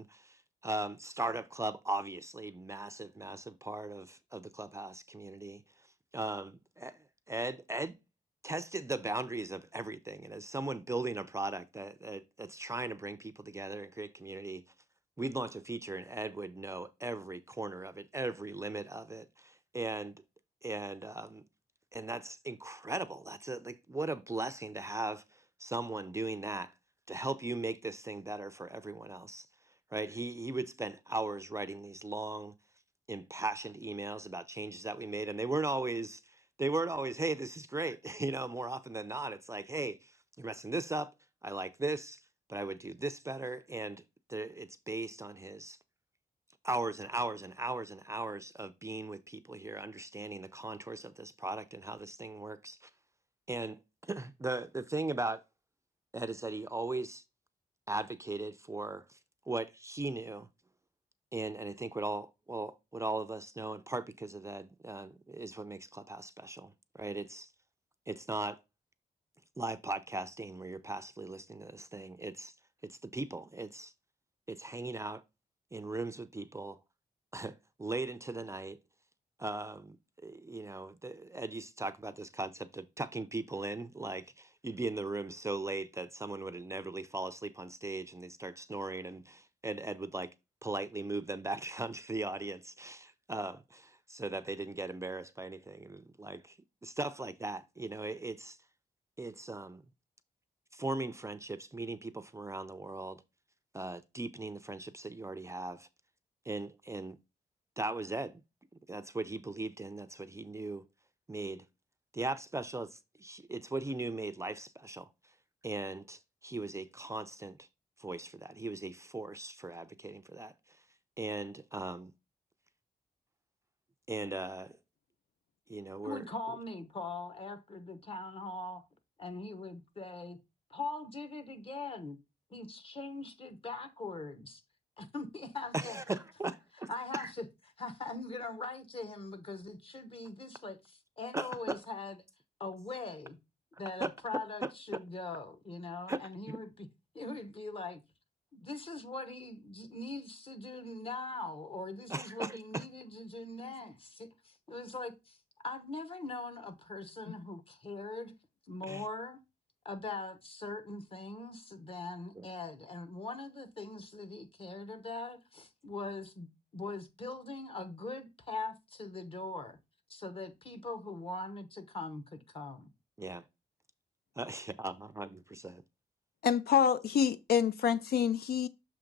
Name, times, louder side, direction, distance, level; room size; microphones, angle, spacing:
voice 1, 0.0-5.6 6.1-6.9 7.3-8.0 8.4-14.6 15.2-20.2 20.6-21.4 21.9-26.7 27.1-29.5 29.9-32.5 33.1-41.1 41.4-42.2 42.5-44.0 44.3-45.8 46.6-52.9 53.5-55.4 56.1-57.2 57.9-59.2 59.5-60.5 61.3-67.5 68.1-68.6 69.6-72.5 72.8-73.9 74.5-75.2 75.7-76.8 77.3-78.8 79.4-80.0 80.2-90.3 90.6-96.6 96.8-98.6 99.2-99.8 100.7-103.2 103.7-105.9 106.5-107.2 107.8-108.4 108.9-110.8 111.3-111.6 112.1-115.1 115.6-117.7 118.0-120.8 121.2-122.1 124.1-124.8 125.7-126.3 135.7-136.9 137.2-137.3 141.3-141.8 144.0-144.1 144.6-144.7 146.1-146.2 146.5-146.6 152.1-152.8 153.6-153.7 158.9-159.1 162.4-162.5 173.2-173.4 174.4-175.8, right 2 dB, 15° right, 0.4 m, -38 dB
voice 2, 126.0-128.9 129.2-130.4 130.7-132.2 132.5-134.6 135.0-136.0 136.9-137.5 137.8-142.2 142.6-143.4 143.8-146.9 147.1-148.0 148.5-155.4 155.6-158.3 158.7-159.4 159.8-169.8 170.1-172.9, left 3 dB, 35° left, 1.0 m, -42 dB
voice 3, 176.4-178.7, left 8 dB, 70° left, 0.4 m, -27 dB
7.0 x 3.0 x 5.1 m
wide cardioid pair, 140°, 17 cm